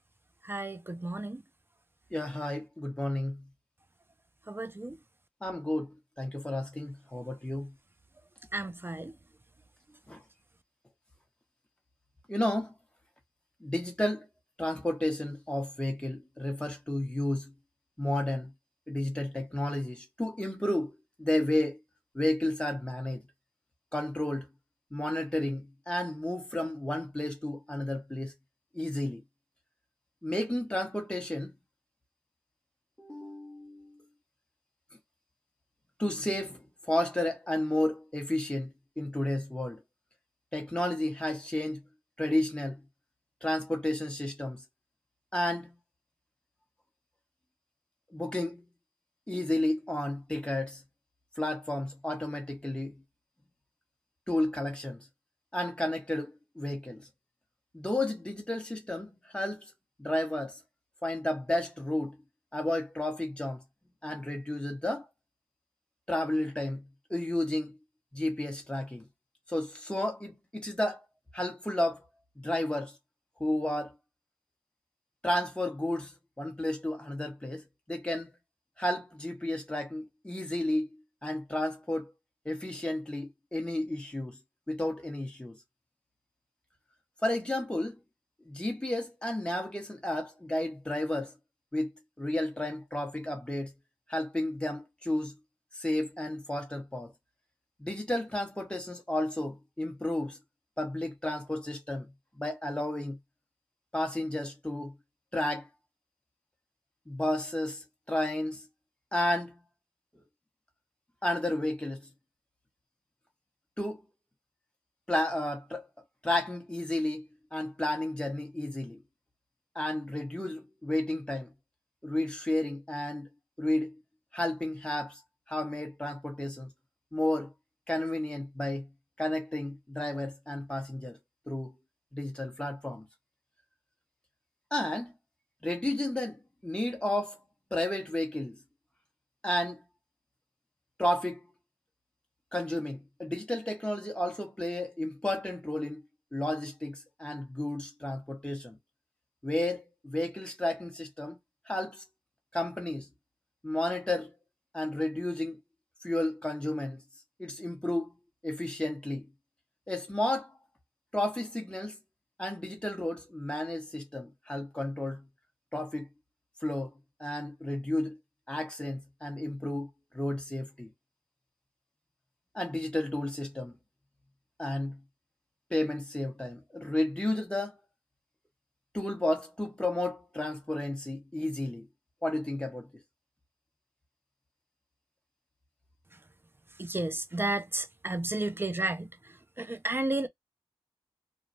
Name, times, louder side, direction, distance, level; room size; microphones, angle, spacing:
voice 1, 0.4-1.4 4.5-5.0 8.5-9.1 9.9-10.0 186.1-186.2 186.7-190.3, right 2 dB, 20° right, 0.5 m, -33 dB
voice 2, 2.1-3.4 5.4-7.7 10.1-10.2 12.3-12.7 13.6-14.3 14.6-17.5 18.0-18.5 18.9-20.9 21.2-21.8 22.1-23.2 23.9-24.5 24.9-28.3 28.7-29.2 30.2-31.5 33.0-34.0 36.0-38.7 39.0-39.8 40.5-41.8 42.2-42.8 43.4-44.6 45.3-45.7 48.1-48.6 49.3-50.8 51.4-53.0 54.3-55.0 55.5-57.0 57.7-59.7 60.0-60.6 61.0-62.2 62.5-63.6 64.0-65.1 66.1-66.8 67.1-67.7 68.1-69.0 69.5-71.0 71.3-72.0 72.4-72.9 73.4-73.9 75.2-77.6 77.9-78.3 78.8-80.9 81.2-82.1 82.4-84.4 84.7-85.6 87.2-88.0 88.5-91.3 91.7-91.9 92.2-93.7 94.1-95.3 95.7-97.1 97.8-100.4 100.8-102.1 102.4-103.2 103.9-104.9 105.3-105.7 107.1-108.6 109.1-109.6 111.2-112.0 113.8-114.0 115.1-115.8 116.2-119.0 119.7-121.5 122.0-123.3 123.6-123.9 124.3-125.2 125.5-126.7 127.1-127.5 127.9-128.9 129.2-131.2 131.5-131.8 132.1-133.1 134.7-135.1 135.6-137.4 137.7-138.6 139.4-139.8 141.0-141.4 142.5-146.0 146.3-148.8 149.4-151.4 151.7-152.0 152.5-153.1 153.6-154.3 154.7-155.6 156.0-157.0 157.4-158.1 158.4-159.2 159.9-160.5 161.1-162.0 162.4-165.2 165.7-166.1 166.6-166.9 167.2-168.2 168.5-170.9 172.5-173.8 174.6-175.0 175.7-177.8 178.9-181.9 182.2-182.9, left 1 dB, 10° left, 1.1 m, -32 dB
3.1 x 2.2 x 2.6 m
wide cardioid pair, 80°, 10 cm